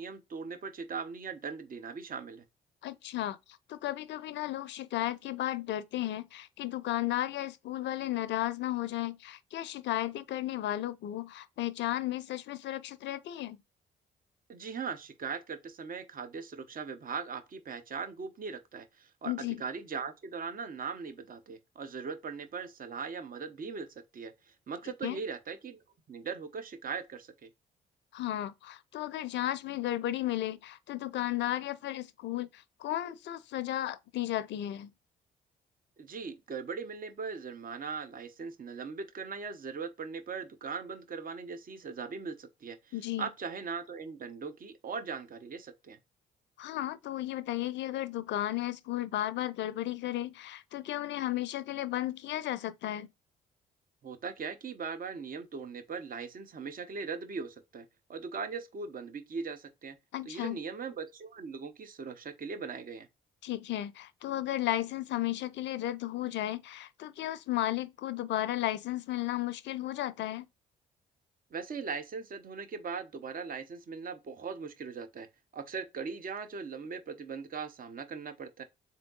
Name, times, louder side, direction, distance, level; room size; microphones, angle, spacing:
voice 1, 0.0-2.4 14.5-23.9 24.1-24.3 24.7-25.8 26.1-27.5 36.0-46.0 54.0-60.0 60.2-63.1 71.5-75.3 75.5-78.6, right 5 dB, 45° right, 0.8 m, -40 dB
voice 2, 2.8-3.4 3.7-13.6 19.3-19.6 25.0-25.2 28.1-34.9 42.9-43.3 46.6-53.1 60.1-60.6 63.4-70.5, left 14 dB, 60° left, 0.4 m, -34 dB
3.6 x 2.8 x 3.8 m
hypercardioid pair, 50°, 21 cm